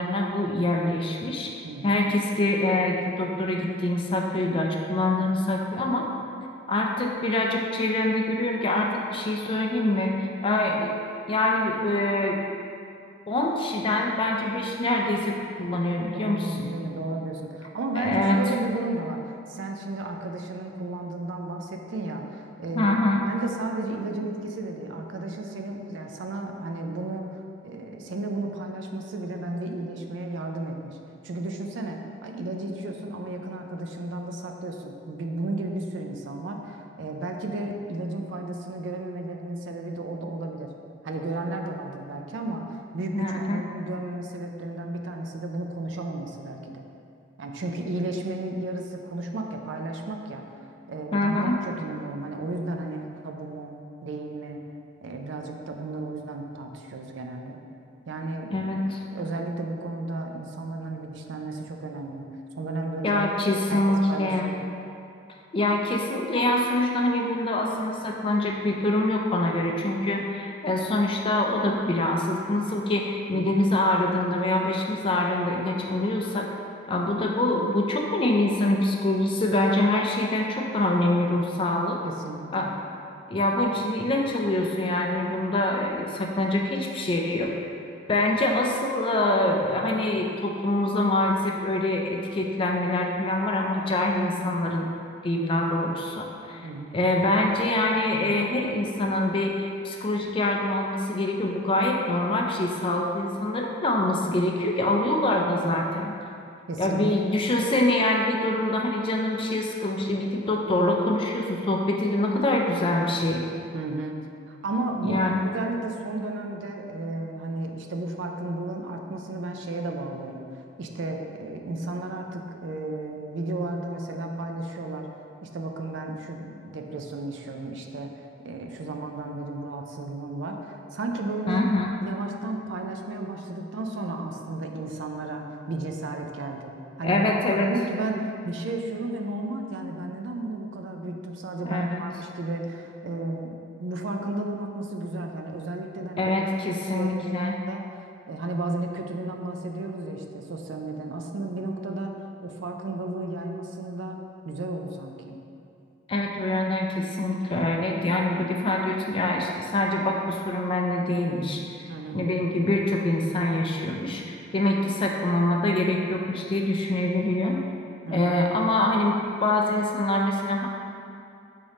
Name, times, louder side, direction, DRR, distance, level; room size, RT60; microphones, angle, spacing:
voice 1, 0.0-1.5 1.8-6.1 6.7-10.9 11.3-12.4 13.3-16.7 18.0-18.4 22.7-23.2 43.1-43.6 51.1-51.6 58.5-59.0 63.0-64.5 65.5-76.5 76.9-82.0 82.5-82.7 83.3-87.5 88.1-94.9 95.2-96.6 96.9-106.1 106.8-113.4 115.0-115.4 131.5-131.9 137.0-137.7 141.6-142.0 146.2-147.6 156.1-161.6 162.1-167.6 168.1-170.7, left 1 dB, 25° left, 1 dB, 0.3 m, -25 dB
voice 2, 1.6-2.0 16.1-27.3 27.6-31.0 31.2-40.7 41.0-46.9 47.4-50.5 50.9-53.7 54.0-54.6 55.0-57.6 58.1-62.2 62.6-63.3 63.7-64.6 73.3-73.6 82.0-82.7 96.6-97.0 106.7-107.2 113.7-114.2 114.5-115.2 115.5-125.1 125.4-128.1 128.4-131.6 132.0-137.2 137.5-146.3 146.7-147.8 148.3-152.1 152.4-155.4 161.9-162.2 168.1-168.5, right 2 dB, 70° right, 3 dB, 0.4 m, -33 dB
3.7 x 3.4 x 4.0 m, 2.5 s
head